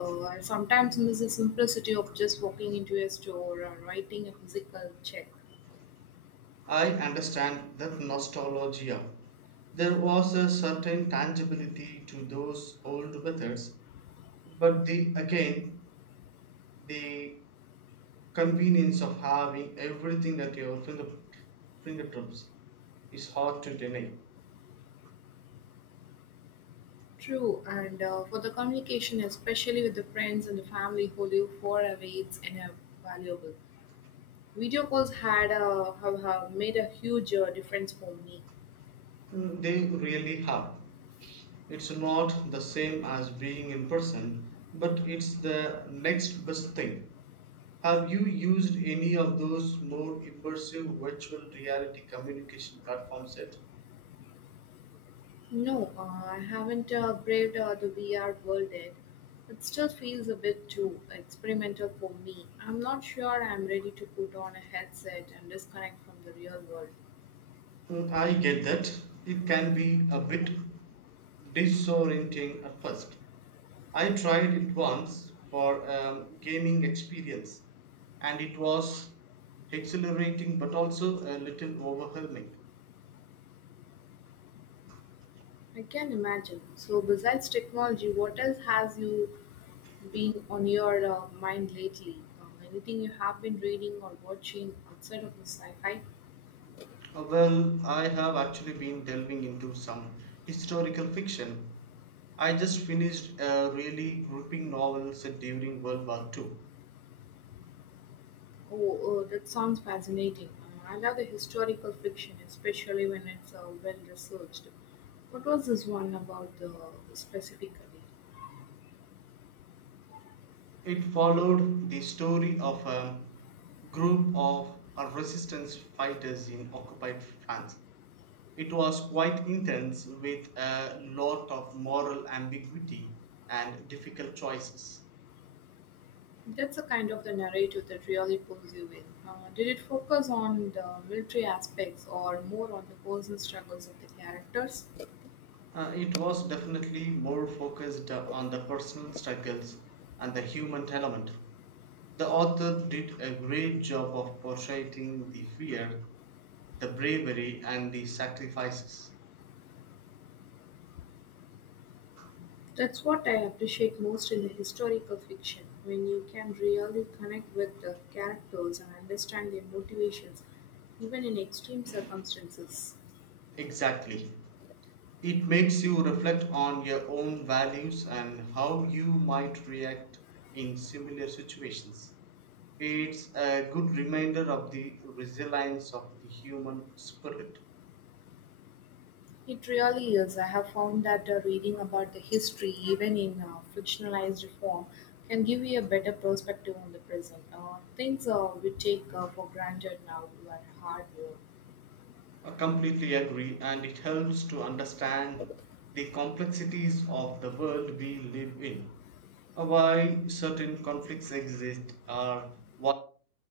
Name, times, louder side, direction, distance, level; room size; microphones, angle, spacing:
voice 1, 0.0-4.9 5.1-5.2 27.2-32.7 33.1-33.5 34.6-38.1 55.5-58.9 59.7-61.9 62.6-63.8 64.2-65.9 66.4-66.9 85.8-86.6 86.9-89.3 90.1-91.9 92.7-94.0 94.3-94.7 95.1-95.3 95.8-96.0 108.7-109.3 109.5-110.3 110.9-111.3 111.5-112.1 112.6-113.9 115.3-116.9 136.6-138.4 138.8-138.9 139.3-143.6 144.2-144.7 162.8-165.2 165.4-165.5 165.9-168.8 169.1-170.1 171.0-172.3 189.5-193.6 193.9-194.8 195.3-196.6 197.1-197.2 197.5-200.6 200.8-201.3, left 10 dB, 70° left, 0.5 m, -32 dB
voice 2, 6.7-9.2 9.7-13.7 14.5-15.8 16.9-17.4 18.3-21.4 21.8-22.5 23.1-24.1 39.3-40.9 41.2-47.1 47.8-53.6 67.9-70.8 71.4-73.2 73.9-77.6 78.2-79.1 79.7-82.5 84.9-85.0 90.1-90.2 97.0-101.7 102.4-106.6 120.8-123.4 123.9-127.8 128.6-133.1 133.5-135.0 145.7-149.9 150.2-151.4 152.2-156.1 156.8-159.1 162.2-162.3 171.9-172.2 173.6-174.4 175.2-180.1 180.5-182.1 182.8-187.5 202.4-205.5 205.9-208.9 209.6-212.9, right 5 dB, 75° right, 1.3 m, -31 dB
11.0 x 9.0 x 2.9 m
hypercardioid pair, 160°, 46 cm